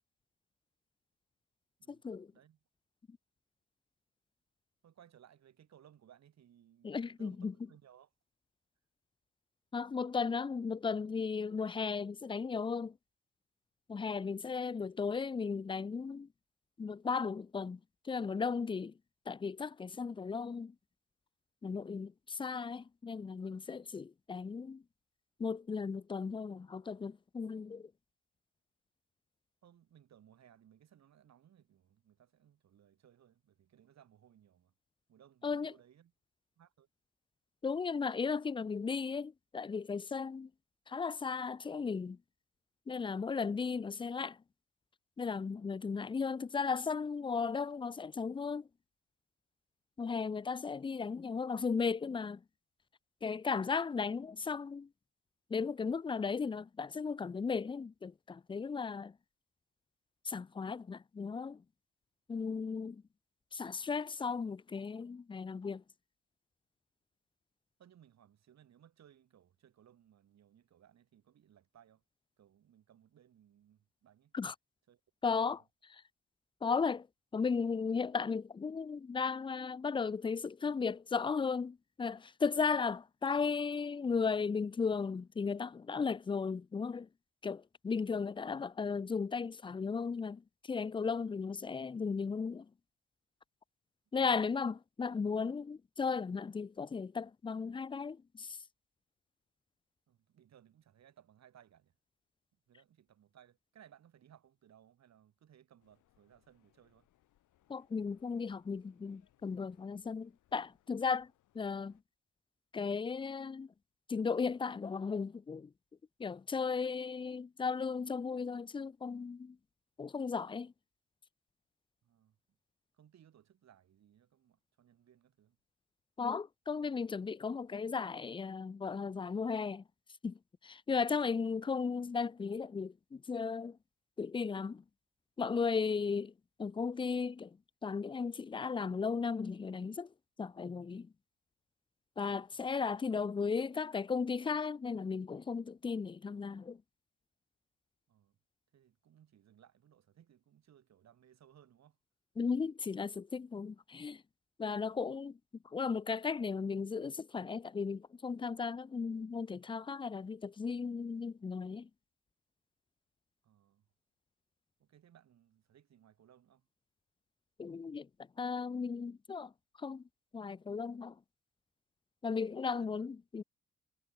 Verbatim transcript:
Chắc thử. Đấy, thôi quay trở lại với cái cầu lông của bạn đi thì tức là một tuần đánh nhiều không? Hả? Một tuần á, một tuần thì mùa hè mình sẽ đánh nhiều hơn. Mùa hè mình sẽ buổi tối mình đánh một ba buổi một tuần. Chứ là mùa đông thì tại vì các cái sân cầu lông Hà Nội xa ấy nên là mình sẽ chỉ đánh một lần một tuần thôi, mà có tuần mình không đi. Không, mình tưởng mùa hè thì mấy cái sân nó đã nóng thì kiểu người ta sẽ kiểu lười chơi hơn, bởi vì cái đấy nó ra mồ hôi nhiều mà. Mùa đông thì Ơ chỗ nhưng đấy mát hơn. đúng, nhưng mà ý là khi mà mình đi ấy, tại vì cái sân khá là xa chỗ mình nên là mỗi lần đi nó sẽ lạnh, nên là mọi người thường ngại đi hơn. Thực ra là sân mùa đông nó sẽ trống hơn, mùa hè người ta sẽ đi đánh nhiều hơn mặc dù mệt, nhưng mà cái cảm giác đánh xong đến một cái mức nào đấy thì nó bạn sẽ không cảm thấy mệt hết, kiểu cảm thấy rất là sảng khoái chẳng hạn, nó ừm, xả stress sau một cái ngày làm việc. Ơ nhưng mình hỏi một xíu là nếu mà chơi kiểu chơi cầu lông mà nhiều như kiểu bạn ấy thì có bị lệch tay không? Kiểu mình cầm một bên mình đánh ấy, chơi có có có là của mình hiện tại mình cũng đang à, bắt đầu thấy sự khác biệt rõ hơn. À, thực ra là tay người bình thường thì người ta cũng đã lệch rồi đúng không, kiểu bình thường người ta đã ờ, dùng tay phải nhiều hơn, nhưng mà khi đánh cầu lông thì nó sẽ dùng nhiều hơn nữa, nên là nếu mà bạn muốn chơi chẳng hạn thì có thể tập bằng hai tay. Ừ, bình thường thì cũng chả thấy ai tập bằng hai tay cả nhỉ. Người ta cũng chỉ tập một tay thôi. Cái này bạn có phải đi học không từ đầu không hay là cứ thế cầm vợt rồi ra sân rồi chơi thôi? Không, mình không đi học, mình cầm vợt vào ra sân. Tại thực ra ờ, cái trình độ hiện tại của bọn mình cũng kiểu chơi giao lưu cho vui thôi chứ không, cũng không giỏi ấy. Ờ, công ty có tổ chức giải gì cho các mọi cho nhân viên các thứ không? Có, công ty mình chuẩn bị có một cái giải ờ, gọi là giải mùa hè nhưng mà chắc mình không đăng ký tại vì chưa tự tin lắm. Mọi người ở công ty kiểu toàn những anh chị đã làm lâu năm thì người đánh rất giỏi rồi, và sẽ là thi đấu với các cái công ty khác ấy, nên là mình cũng không tự tin để tham gia. Ờ, thế thì cũng chỉ dừng lại mức độ sở thích thì cũng chưa kiểu đam mê sâu hơn đúng không? Đúng, chỉ là sở thích thôi, và nó cũng cũng là một cái cách để mà mình giữ sức khỏe, tại vì mình cũng không tham gia các môn thể thao khác hay là đi tập gym như người ấy. Ờ, ok thế bạn sở thích gì ngoài cầu lông không? Hiện tại- à, mình chắc là không, ngoài cầu lông, và mình cũng đang muốn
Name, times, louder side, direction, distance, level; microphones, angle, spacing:
voice 1, 1.9-2.3 3.1-3.2 6.8-7.5 9.7-13.0 13.9-16.3 16.8-18.9 19.3-20.7 21.6-24.8 25.4-27.9 35.4-35.7 37.6-40.5 40.9-42.2 42.9-44.4 45.2-48.7 50.0-52.4 53.2-54.9 55.5-59.2 60.3-61.6 62.3-63.0 63.5-65.8 74.3-74.5 75.2-75.6 76.6-77.1 77.3-87.1 87.4-92.7 94.1-98.6 107.7-112.0 112.7-113.7 114.1-115.7 116.2-119.6 120.0-120.7 126.2-129.8 130.2-133.8 134.2-134.8 135.4-136.3 136.6-140.1 140.4-141.1 142.2-146.8 152.4-154.2 154.6-155.4 155.6-161.9 167.6-168.1 168.4-169.5 169.8-170.0 170.3-171.2 172.2-173.4, left 5 dB, 15° left, 0.4 m, -36 dB
voice 2, 4.8-8.1 29.6-34.7 35.1-36.1 36.6-36.9 67.8-72.0 72.4-74.3 74.9-75.0 75.5-75.6 100.1-101.9 102.7-107.1 122.0-122.4 123.0-125.6 148.1-148.4 148.7-152.0 163.4-163.9 164.8-166.7 172.7-172.9, right 10 dB, 60° right, 3.2 m, -63 dB
sound 1, 105.8-112.0, left 13 dB, 80° left, 7.5 m, -74 dB
cardioid pair, 90°, 30 cm